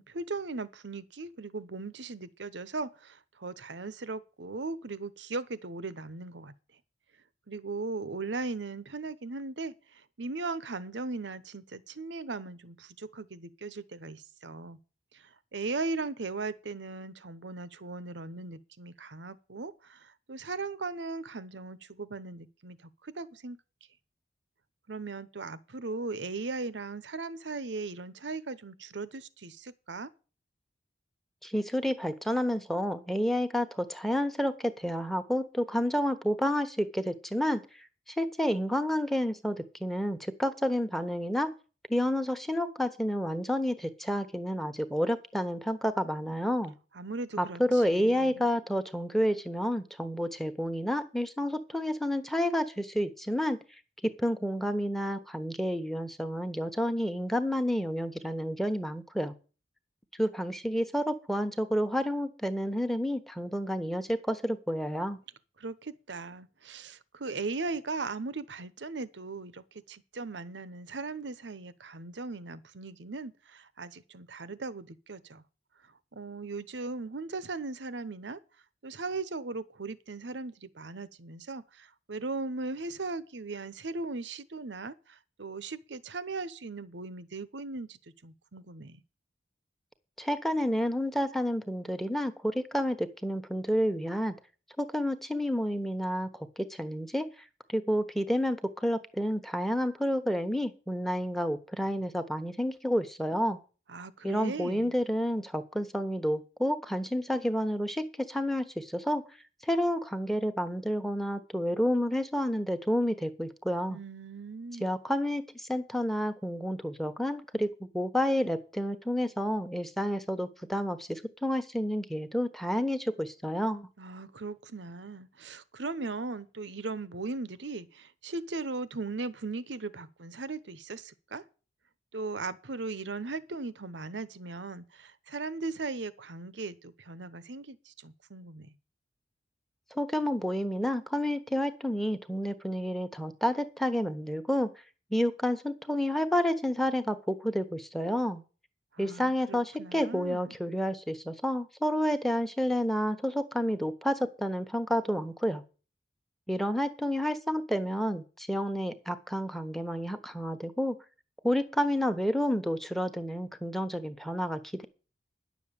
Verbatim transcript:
표정이나 분위기 그리고 몸짓이 느껴져서 더 자연스럽고 그리고 기억에도 오래 남는 것 같아. 그리고 온라인은 편하긴 한데 미묘한 감정이나 진짜 친밀감은 좀 부족하게 느껴질 때가 있어. 에이아이랑 대화할 때는 정보나 조언을 얻는 느낌이 강하고 또 사람과는 감정을 주고받는 느낌이 더 크다고 생각해. 그러면 또 앞으로 에이아이랑 사람 사이에 이런 차이가 좀 줄어들 수도 있을까? 기술이 발전하면서 에이아이가 더 자연스럽게 대화하고 또 감정을 모방할 수 있게 됐지만, 실제 인간관계에서 느끼는 즉각적인 반응이나 비언어적 신호까지는 완전히 대체하기는 아직 어렵다는 평가가 많아요. 아무래도 앞으로 그렇지. 에이아이가 더 정교해지면 정보 제공이나 일상소통에서는 차이가 줄 수 있지만, 깊은 공감이나 관계의 유연성은 여전히 인간만의 영역이라는 의견이 많고요. 두 방식이 서로 보완적으로 활용되는 흐름이 당분간 이어질 것으로 보여요. 그렇겠다. 그 에이아이가 아무리 발전해도 이렇게 직접 만나는 사람들 사이의 감정이나 분위기는 아직 좀 다르다고 느껴져. 어, 요즘 혼자 사는 사람이나 또 사회적으로 고립된 사람들이 많아지면서 외로움을 해소하기 위한 새로운 시도나 또 쉽게 참여할 수 있는 모임이 늘고 있는지도 좀 궁금해. 최근에는 혼자 사는 분들이나 고립감을 느끼는 분들을 위한 소규모 취미 모임이나 걷기 챌린지, 그리고 비대면 북클럽 등 다양한 프로그램이 온라인과 오프라인에서 많이 생기고 있어요. 아, 이런 그래? 모임들은 접근성이 높고 관심사 기반으로 쉽게 참여할 수 있어서 새로운 관계를 만들거나 또 외로움을 해소하는 데 도움이 되고 있고요. 지역 음. 커뮤니티 센터나 공공 도서관, 그리고 모바일 앱 등을 통해서 일상에서도 부담 없이 소통할 수 있는 기회도 다양해지고 있어요. 아, 그렇구나. 그러면 또 이런 모임들이 실제로 동네 분위기를 바꾼 사례도 있었을까? 또 앞으로 이런 활동이 더 많아지면 사람들 사이의 관계에도 변화가 생길지 좀 궁금해. 소규모 모임이나 커뮤니티 활동이 동네 분위기를 더 따뜻하게 만들고 이웃 간 소통이 활발해진 사례가 보고되고 있어요. 아, 일상에서 쉽게 모여 그렇구나. 교류할 수 있어서 서로에 대한 신뢰나 소속감이 높아졌다는 평가도 많고요. 이런 활동이 활성되면 지역 내 약한 관계망이 하- 강화되고 고립감이나 외로움도 줄어드는 긍정적인 변화가 기대,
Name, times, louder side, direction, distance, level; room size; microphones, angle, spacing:
voice 1, 0.0-6.5 7.5-14.8 15.1-23.6 24.9-30.1 46.9-48.5 65.6-75.4 76.1-78.4 78.8-89.0 103.9-104.9 113.9-115.0 124.0-131.4 132.1-138.7 148.9-150.6, right 3 dB, 85° right, 1.0 m, -38 dB
voice 2, 31.4-37.6 38.2-41.5 41.9-46.7 47.4-53.6 54.0-59.3 60.2-65.2 90.2-94.3 94.8-97.3 97.7-103.6 104.2-109.2 109.6-114.0 114.8-123.9 139.9-144.7 145.1-148.4 149.0-155.6 156.5-161.0 161.4-164.8, equal, ahead, 1.1 m, -30 dB
10.5 x 7.2 x 8.8 m
head